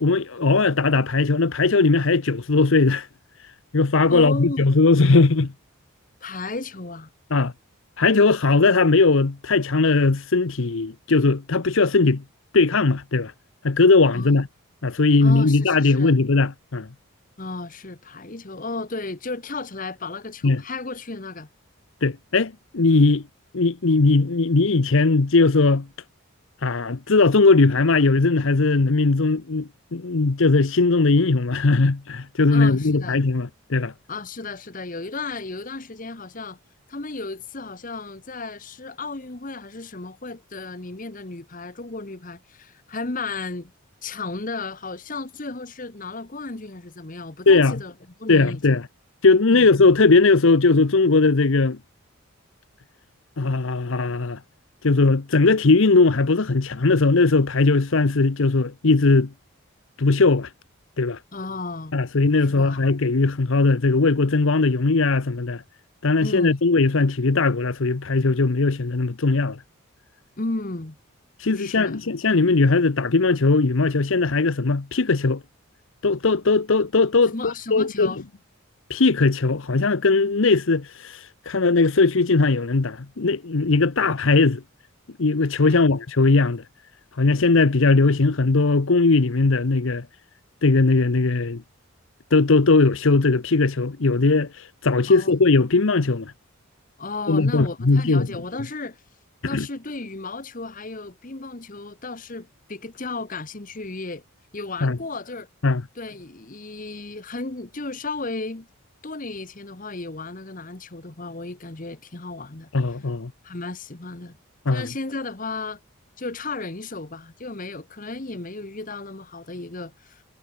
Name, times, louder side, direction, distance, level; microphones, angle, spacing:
voice 1, 0.0-3.1 3.7-5.5 7.3-7.5 8.0-12.2 12.5-13.3 13.6-14.5 14.8-16.9 20.4-20.6 22.0-23.2 23.5-25.9 26.6-33.9 47.5-47.8 48.3-48.8 49.2-51.8 53.4-54.4 54.8-59.3 60.0-60.5 61.0-61.2 61.9-65.6 66.0-69.6 71.4-75.4 76.0-78.1 78.9-84.6 85.2-86.6 87.2-90.1 90.6-91.6 92.3-96.3 97.3-98.3 99.5-99.7 104.8-105.0 105.6-105.8 112.7-113.3 114.7-114.9, left 3 dB, 60° left, 0.8 m, -19 dB
voice 2, 4.1-4.7 6.2-7.1 14.1-14.3 15.2-16.1 17.4-21.5 32.5-33.2 34.1-36.6 36.9-43.7 44.0-47.9 48.2-48.6 49.5-49.7 61.3-62.0 62.5-62.8 66.2-66.5 70.4-71.0 71.5-72.0 77.3-78.2 85.7-85.8 95.1-95.4 97.0-99.0 99.4-104.2 104.5-105.5 106.0-108.7 109.0-112.7 113.4-114.4 114.7-115.8 116.2-120.2, left 3 dB, 35° left, 1.2 m, -34 dB
head